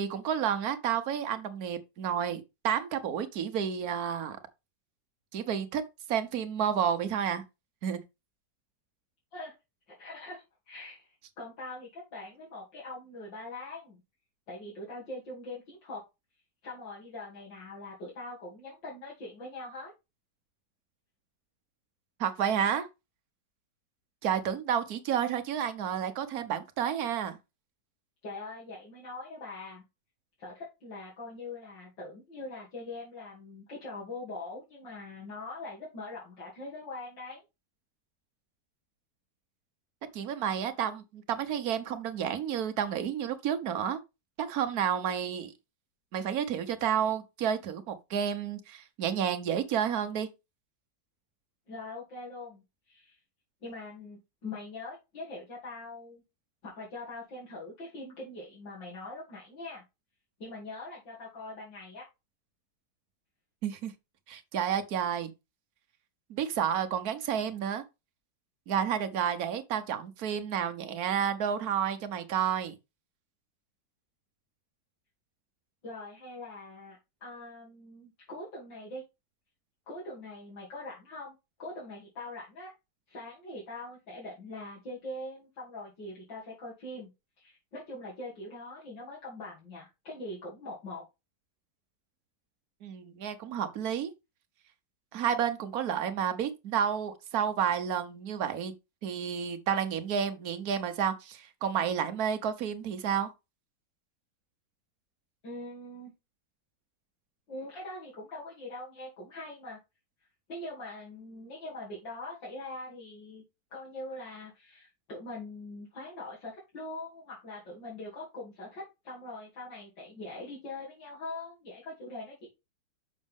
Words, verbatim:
Thì cũng có lần á, tao với anh đồng nghiệp ngồi tám cả buổi chỉ vì à, chỉ vì thích xem phim Marvel vậy thôi à. Còn tao thì kết bạn với một cái ông người Ba Lan. Tại vì tụi tao chơi chung game chiến thuật. Xong rồi bây giờ ngày nào là tụi tao cũng nhắn tin nói chuyện với nhau hết. Thật vậy hả? Trời, tưởng đâu chỉ chơi thôi chứ ai ngờ lại có thêm bạn quốc tế ha. Trời ơi, vậy mới nói đó bà. Sở thích là coi như là tưởng như là chơi game là cái trò vô bổ, nhưng mà nó lại giúp mở rộng cả thế giới quan đấy. Nói chuyện với mày á, tao tao mới thấy game không đơn giản như tao nghĩ như lúc trước nữa. Chắc hôm nào mày mày phải giới thiệu cho tao chơi thử một game nhẹ nhàng dễ chơi hơn đi. Rồi, ok luôn. Nhưng mà mày nhớ giới thiệu cho tao, hoặc là cho tao xem thử cái phim kinh dị mà mày nói lúc nãy nha. Nhưng mà nhớ là cho tao coi ban ngày á. Trời ơi trời, biết sợ rồi còn gắng xem nữa. Rồi thôi được rồi, để tao chọn phim nào nhẹ đô thôi cho mày coi. Rồi hay là um, cuối tuần này đi. Cuối tuần này mày có rảnh không? Cuối tuần này thì tao rảnh á. Sáng thì tao sẽ định là chơi game, xong rồi chiều thì tao sẽ coi phim. Nói chung là chơi kiểu đó thì nó mới công bằng nha. Cái gì cũng một một. Ừ, nghe cũng hợp lý. Hai bên cùng có lợi mà, biết đâu sau vài lần như vậy thì tao lại nghiện game, nghiện game mà sao? Còn mày lại mê coi phim thì sao? Ừm, ừ, cái đó thì cũng đâu có gì đâu, nghe cũng hay mà. Nếu như mà nếu như mà việc đó xảy ra thì coi như là tụi mình hoán đổi sở thích luôn, hoặc là tụi mình đều có cùng sở thích, xong rồi sau này sẽ dễ đi chơi với nhau hơn, dễ có chủ đề nói chuyện.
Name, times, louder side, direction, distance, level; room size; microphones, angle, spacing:
voice 1, 0.0-4.4 5.3-5.8 6.1-7.4 7.8-8.0 22.2-22.9 24.2-27.4 40.1-44.0 44.4-45.5 46.1-50.3 63.6-63.9 64.3-65.3 66.3-67.8 68.7-72.7 92.8-94.1 95.1-98.7 99.0-103.3, right 8 dB, 60° right, 1.5 m, -30 dB
voice 2, 9.9-14.0 14.5-16.0 16.6-19.9 28.2-29.8 30.4-37.4 51.7-53.2 53.6-56.2 56.6-59.8 60.4-62.0 75.8-79.0 79.9-82.7 83.1-87.1 87.4-91.0 105.4-106.1 107.5-109.8 110.5-113.4 113.7-122.5, left 2 dB, 80° left, 3.5 m, -42 dB
6.5 x 6.4 x 3.6 m
omnidirectional pair, 1.9 m